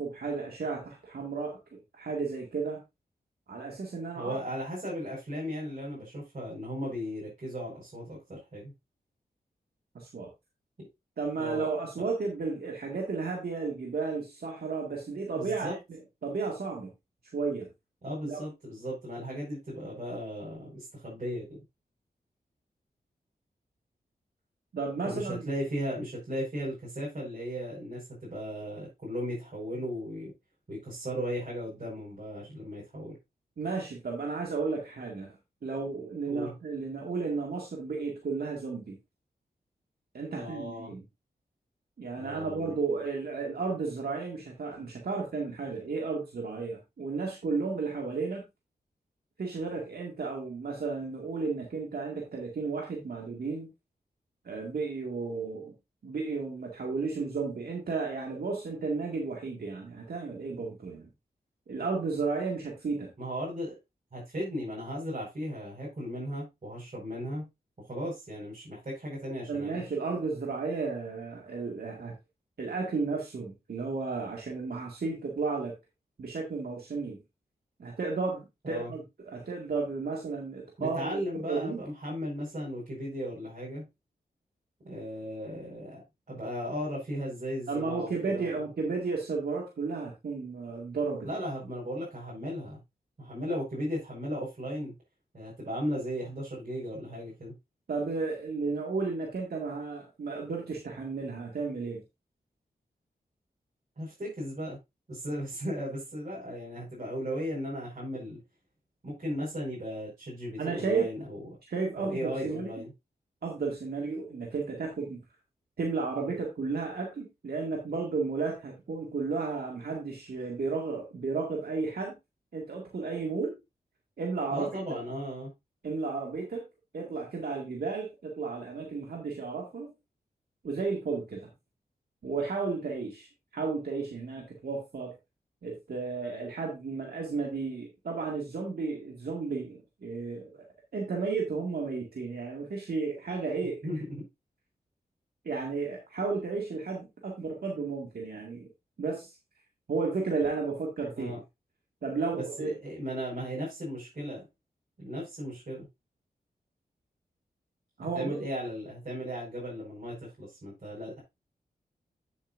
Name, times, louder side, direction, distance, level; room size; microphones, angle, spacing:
voice 1, 0.0-2.8 3.5-4.4 9.9-10.3 11.2-16.9 17.3-17.7 18.2-18.4 24.7-25.4 33.6-35.3 35.6-39.0 40.1-41.0 42.0-48.4 49.4-53.7 54.4-55.7 56.0-61.1 61.7-63.1 69.5-72.1 72.6-75.7 76.2-77.2 77.8-81.8 87.7-91.3 97.9-102.0 110.6-111.1 111.7-112.7 113.4-115.2 115.8-122.1 122.5-123.6 124.2-124.7 125.8-126.6 126.9-129.9 130.6-131.5 132.2-135.2 135.6-140.5 140.9-143.8 145.5-148.7 149.0-149.3 149.9-151.4 152.0-152.7 158.0-158.4, right 4 dB, 70° right, 2.0 m, -33 dB
voice 2, 4.2-8.7 11.4-11.7 12.0-12.1 15.4-15.8 18.0-21.6 25.1-30.3 30.7-33.2 36.3-36.5 40.3-40.9 42.2-42.7 47.5-47.6 63.2-63.8 64.1-67.5 67.9-69.8 78.6-78.9 80.8-83.9 84.8-86.0 86.3-88.6 91.2-92.8 93.2-94.9 95.3-97.5 104.0-104.8 105.1-108.4 109.0-111.6 112.0-112.9 124.5-125.5 143.8-144.3 151.2-151.4 152.3-154.5 155.0-155.9 158.0-161.2, equal, 45° right, 5.1 m, -36 dB
10.0 x 7.3 x 2.6 m
cardioid pair, 55°, 16 cm